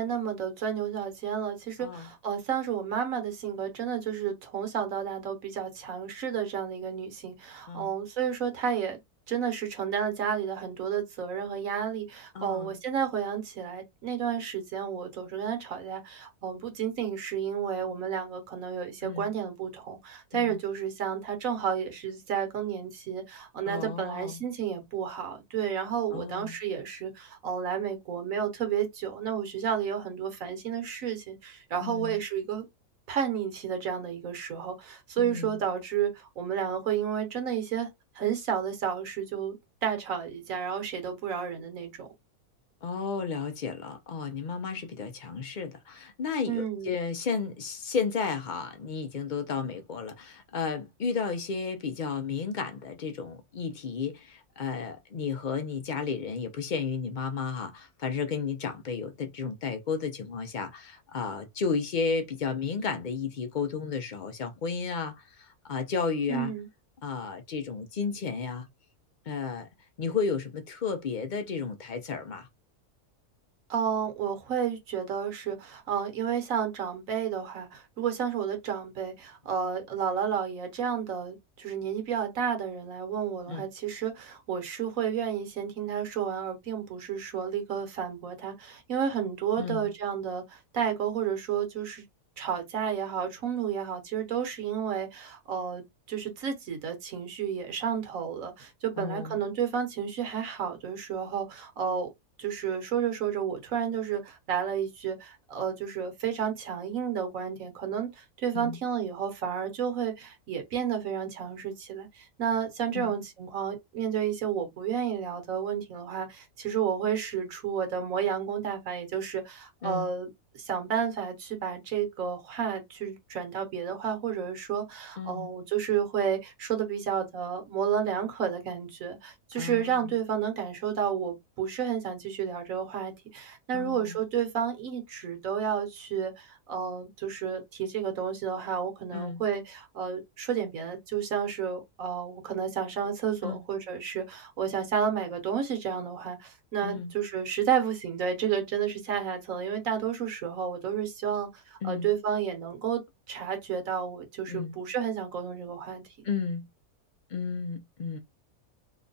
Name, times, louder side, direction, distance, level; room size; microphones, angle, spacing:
voice 1, 0.0-9.0 9.3-32.6 33.1-37.9 38.1-42.1 46.5-46.9 66.3-66.7 73.7-92.0 92.4-102.1 102.4-153.0 153.3-156.0, right 8 dB, 65° right, 1.3 m, -31 dB
voice 2, 12.3-12.8 19.0-19.3 20.3-20.6 23.7-24.4 26.1-26.6 31.8-32.2 35.2-35.6 42.8-66.5 67.0-68.7 69.3-69.7 70.0-72.5 83.5-83.6 89.6-89.9 99.0-99.4 108.5-108.8 112.9-113.2 119.8-120.1 125.2-125.5 129.6-130.1 133.7-134.2 139.1-139.4 143.4-143.6 146.8-147.1 151.8-152.1 154.5-154.7 156.2-156.7 157.3-158.2, left 5 dB, 70° left, 0.4 m, -33 dB
2.9 x 2.2 x 3.9 m
omnidirectional pair, 1.5 m